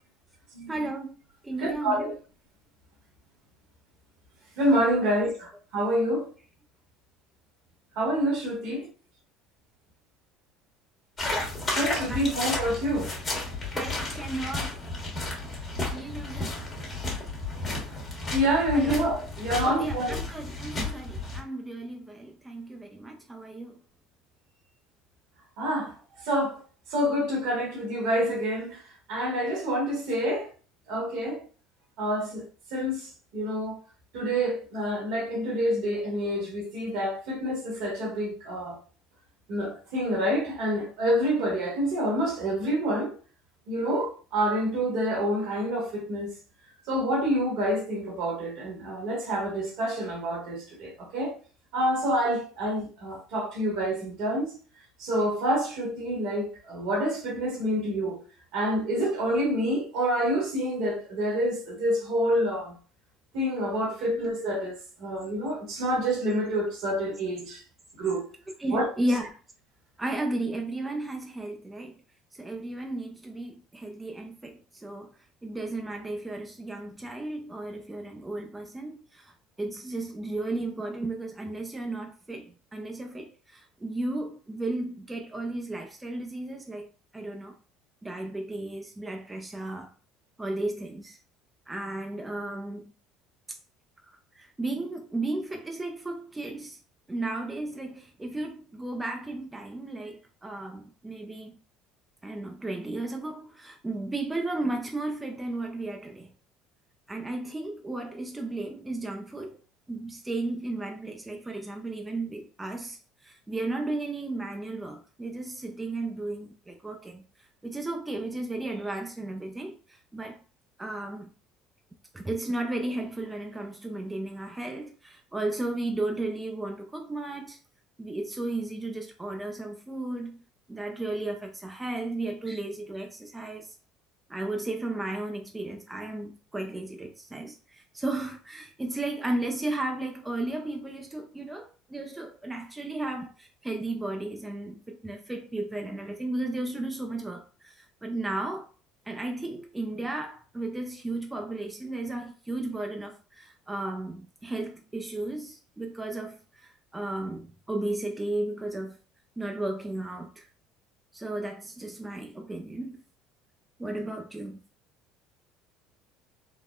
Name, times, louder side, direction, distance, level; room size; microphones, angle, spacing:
voice 1, 0.7-1.1 1.4-2.2 5.0-5.1 12.1-12.4 13.6-14.7 15.8-16.5 18.7-19.0 19.6-23.8 64.0-64.2 68.6-69.4 70.0-72.0 72.3-86.9 87.1-87.6 88.0-89.9 90.4-91.2 91.7-92.9 93.5-93.6 94.3-96.8 97.1-101.6 102.2-106.3 107.1-109.6 109.9-120.4 120.8-121.3 122.1-127.6 128.0-130.4 130.7-133.7 134.3-148.6 149.1-159.0 159.4-160.5 161.1-163.0 163.8-164.6, right 2 dB, 15° right, 0.5 m, -34 dB
voice 2, 1.6-2.1 4.6-6.3 7.9-8.8 11.7-13.1 18.3-20.1 25.6-26.6 26.9-28.8 29.1-30.5 30.9-31.4 32.0-32.4 32.7-33.8 34.1-38.8 39.5-43.1 43.7-46.3 46.9-51.4 51.7-54.6 55.0-58.2 58.5-62.7 63.3-67.6 68.0-68.3 68.7-68.9, equal, 70° right, 1.4 m, -27 dB
sound 1, 11.2-21.4, left 2 dB, 30° left, 1.3 m, -33 dB
3.5 x 2.0 x 2.4 m
supercardioid pair, 80°, 0 cm